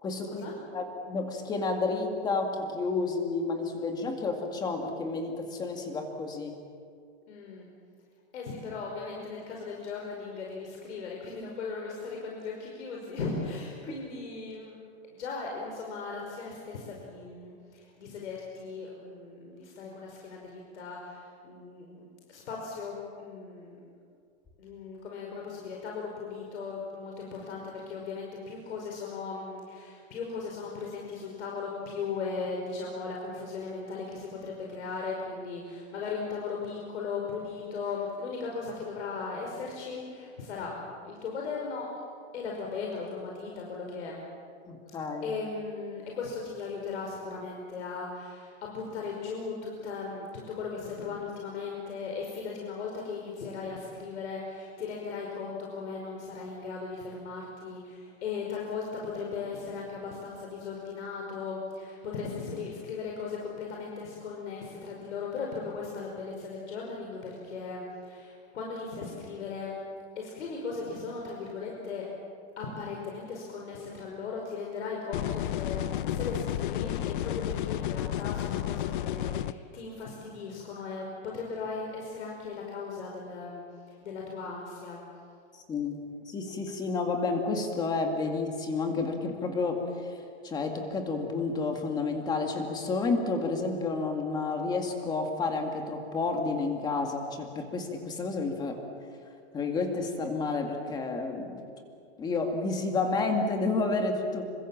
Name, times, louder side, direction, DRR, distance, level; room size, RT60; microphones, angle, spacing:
voice 1, 0.0-6.6 44.7-45.3 85.7-86.0 86.3-90.1 90.4-98.8 99.5-101.6 102.2-104.4, left 3 dB, 10° left, 4 dB, 2.1 m, -30 dB
voice 2, 7.3-7.7 8.3-14.7 15.1-23.8 24.6-40.7 41.0-41.9 42.3-44.2 44.9-45.0 45.2-69.7 70.2-72.1 72.6-85.0, left 4 dB, 85° left, -1 dB, 5.3 m, -37 dB
sound 1, 75.1-79.5, left 12 dB, 50° left, 0.8 m, -32 dB
27.5 x 25.0 x 7.4 m, 2.3 s
supercardioid pair, 175°, 33 cm